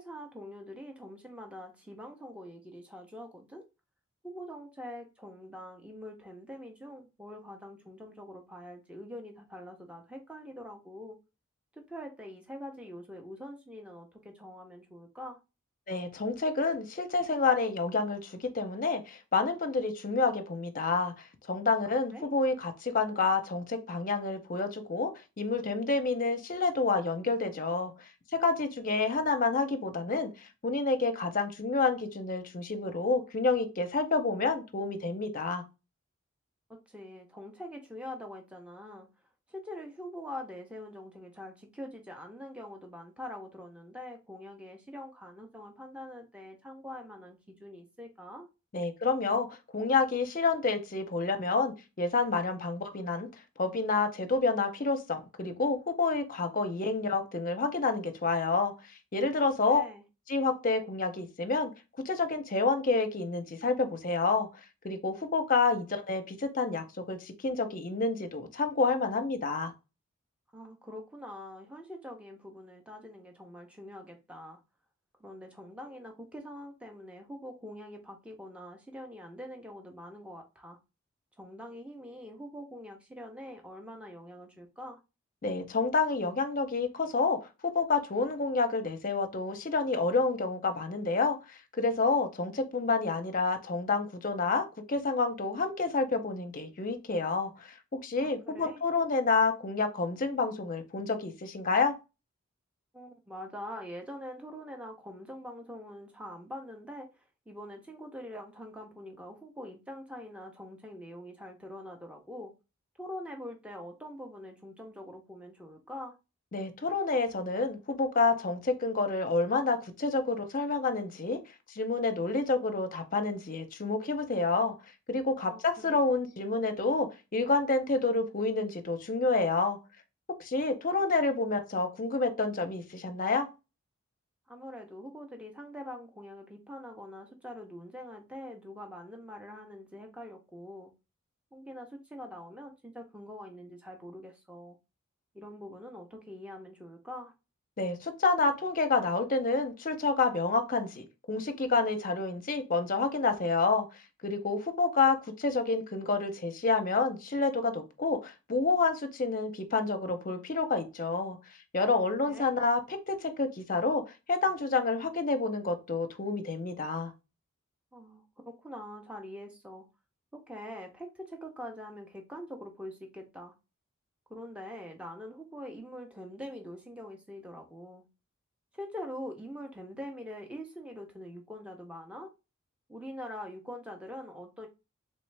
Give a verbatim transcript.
회사 동료들이 점심마다 지방선거 얘기를 자주 하거든? 후보 정책, 정당, 인물 됨됨이 중 뭘 가장 중점적으로 봐야 할지 의견이 다 달라서 나도 헷갈리더라고. 투표할 때 이 세 가지 요소의 우선순위는 어떻게 정하면 좋을까? 네, 정책은 실제 생활에 영향을 주기 때문에 많은 분들이 중요하게 봅니다. 아, 정당은 그래? 후보의 가치관과 정책 방향을 보여주고 인물 됨됨이는 신뢰도와 연결되죠. 세 가지 중에 하나만 하기보다는 본인에게 가장 중요한 기준을 중심으로 균형 있게 살펴보면 도움이 됩니다. 그렇지. 정책이 중요하다고 했잖아. 실제로 후보가 내세운 정책이 잘 지켜지지 않는 경우도 많다라고 들었는데, 공약의 실현 가능성을 판단할 때 참고할 만한 기준이 있을까? 네, 그럼요. 공약이 실현될지 보려면 예산 마련 방법이나 법이나 제도 변화 필요성, 그리고 후보의 과거 이행력 등을 확인하는 게 좋아요. 예를 들어서 그래. 복지 확대 공약이 있으면 구체적인 재원 계획이 있는지 살펴보세요. 그리고 후보가 이전에 비슷한 약속을 지킨 적이 있는지도 참고할 만합니다. 아, 그렇구나. 현실적인 부분을 따지는 게 정말 중요하겠다. 그런데 정당이나 국회 상황 때문에 후보 공약이 바뀌거나 실현이 안 되는 경우도 많은 것 같아. 정당의 힘이 후보 공약 실현에 얼마나 영향을 줄까? 네, 정당의 영향력이 커서 후보가 좋은 공약을 내세워도 실현이 어려운 경우가 많은데요. 그래서 정책뿐만이 아니라 정당 구조나 국회 상황도 함께 살펴보는 게 유익해요. 아, 혹시 후보 그래? 토론회나 공약 검증 방송을 본 적이 있으신가요? 어, 맞아. 예전엔 토론회나 검증 방송은 잘 안 봤는데, 이번에 친구들이랑 잠깐 보니까 후보 입장 차이나 정책 내용이 잘 드러나더라고. 토론회 볼 때 어떤 부분을 중점적으로 보면 좋을까? 네, 토론회에서는 후보가 정책 근거를 얼마나 구체적으로 설명하는지, 질문에 논리적으로 답하는지에 주목해 보세요. 그리고 아, 그래? 갑작스러운 질문에도 일관된 태도를 보이는지도 중요해요. 혹시 토론회를 보면서 궁금했던 점이 있으셨나요? 아무래도 후보들이 상대방 공약을 비판하거나 숫자로 논쟁할 때 누가 맞는 말을 하는지 헷갈렸고, 통계나 수치가 나오면 진짜 근거가 있는지 잘 모르겠어. 이런 부분은 어떻게 이해하면 좋을까? 네, 숫자나 통계가 나올 때는 출처가 명확한지, 공식 기관의 자료인지 먼저 확인하세요. 그리고 후보가 구체적인 근거를 제시하면 신뢰도가 높고, 모호한 수치는 비판적으로 볼 필요가 있죠. 여러 그래. 언론사나 팩트체크 기사로 해당 주장을 확인해 보는 것도 도움이 됩니다. 아, 그렇구나. 잘 이해했어. 그렇게 팩트 체크까지 하면 객관적으로 볼 수 있겠다. 그런데 나는 후보의 인물 됨됨이도 신경이 쓰이더라고. 실제로 인물 됨됨이를 일 순위로 두는 유권자도 많아? 우리나라 유권자들은 어떤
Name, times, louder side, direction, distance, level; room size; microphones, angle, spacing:
voice 1, 0.0-3.7 4.2-11.2 11.7-15.4 22.1-22.3 36.7-39.1 39.5-48.5 59.7-60.0 70.5-74.6 75.2-80.8 81.4-85.0 98.2-98.8 102.9-112.5 113.0-116.1 125.5-126.0 134.5-140.9 141.5-144.8 145.3-147.3 162.3-162.6 167.9-169.9 170.3-173.5 174.3-178.0 178.7-182.3 182.9-184.7, equal, 5° right, 0.6 m, -44 dB
voice 2, 15.9-21.1 21.5-25.1 25.4-27.9 28.4-30.3 30.6-35.6 48.7-53.3 53.6-58.7 59.1-59.8 60.3-61.7 62.1-64.5 64.8-69.7 85.4-87.4 87.6-91.4 91.8-101.9 116.5-121.4 121.7-124.7 125.1-129.8 130.4-133.5 147.8-153.8 154.2-161.4 161.7-167.1, left 3 dB, 40° left, 0.6 m, -29 dB
3.2 x 3.2 x 3.2 m
head